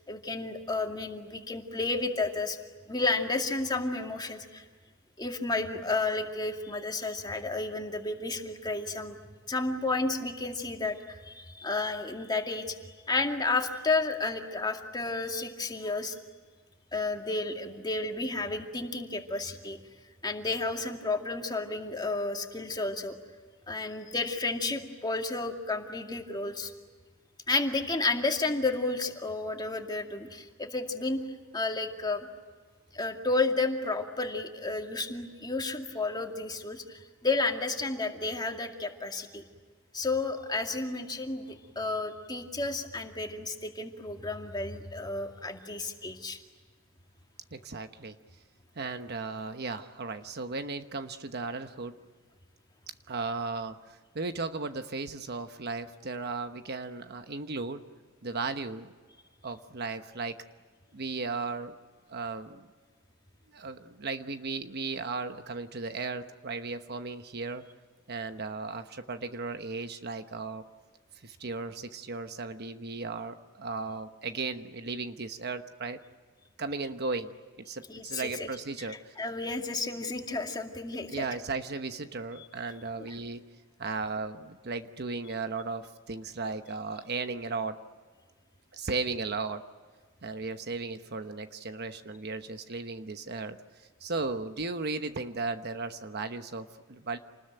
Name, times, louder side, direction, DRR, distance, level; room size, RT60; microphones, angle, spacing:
voice 1, 0.0-2.6 2.9-4.6 5.2-9.2 9.5-16.2 16.9-19.8 20.2-23.1 23.7-26.7 27.5-31.2 31.5-32.3 32.9-39.4 39.9-46.4 77.9-78.5 78.8-81.4 82.3-82.5 83.0-83.1, left 3 dB, 20° left, 3 dB, 2.3 m, -32 dB
voice 2, 47.5-48.2 48.8-52.0 53.1-57.8 58.2-58.9 59.4-60.4 60.9-61.7 62.1-62.7 63.5-67.6 68.1-70.6 71.2-76.0 76.6-79.1 81.1-83.4 83.8-87.8 88.7-89.6 90.2-97.2, right 3 dB, 50° right, 9 dB, 1.1 m, -36 dB
28.5 x 20.0 x 9.1 m, 1.5 s
head